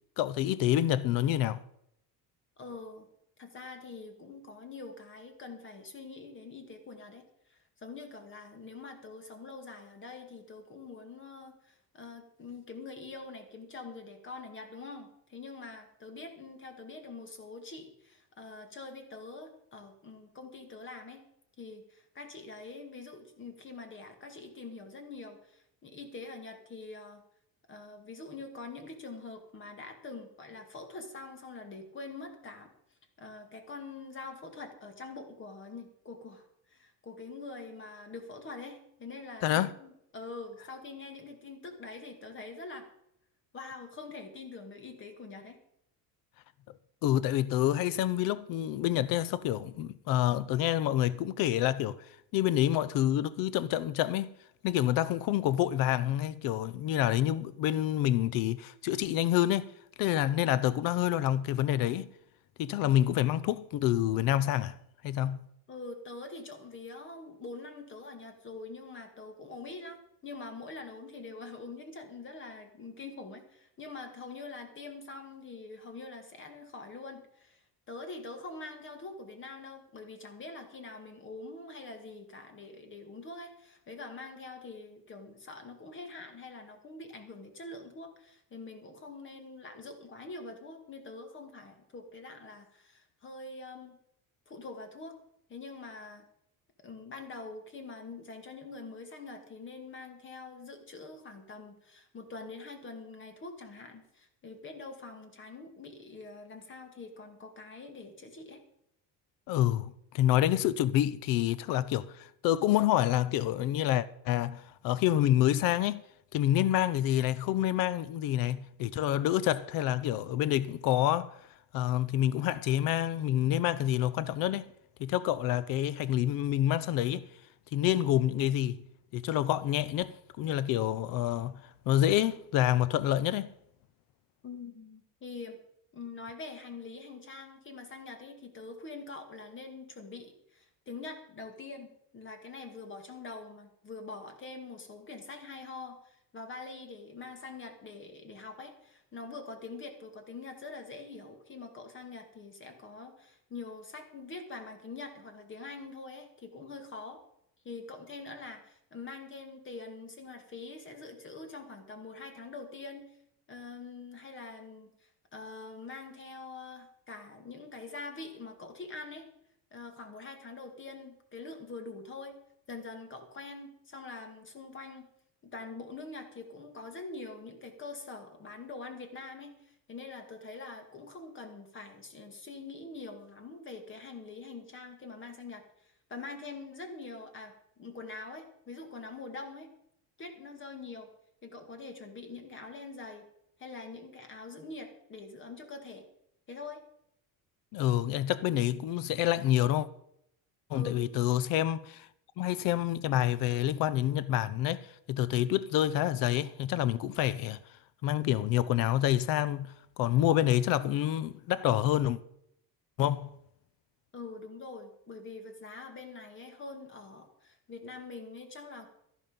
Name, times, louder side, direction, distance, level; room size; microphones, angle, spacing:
voice 1, 0.2-1.6 39.4-39.7 47.0-52.0 52.3-54.3 54.6-59.7 60.0-62.1 62.6-64.8 65.0-65.4 109.5-116.0 116.3-121.4 121.7-124.7 125.0-127.2 127.7-128.8 129.1-131.5 131.9-133.5 197.7-199.9 200.7-202.1 202.4-207.6 208.0-212.2 213.0-213.3, left 12 dB, 60° left, 0.7 m, -27 dB
voice 2, 2.6-3.1 3.4-21.2 21.6-27.2 27.7-32.7 33.2-42.9 43.5-45.6 65.7-77.6 77.9-94.0 94.5-95.1 95.5-96.2 96.8-108.6 134.4-135.6 135.9-157.2 157.6-163.1 163.5-169.3 169.7-172.4 172.7-175.1 175.4-189.7 190.2-191.1 191.4-193.3 193.6-196.0 196.5-196.8 200.7-201.1 214.1-218.9, left 3 dB, 30° left, 2.1 m, -45 dB
13.5 x 11.0 x 5.3 m
cardioid pair, 155°, 39 cm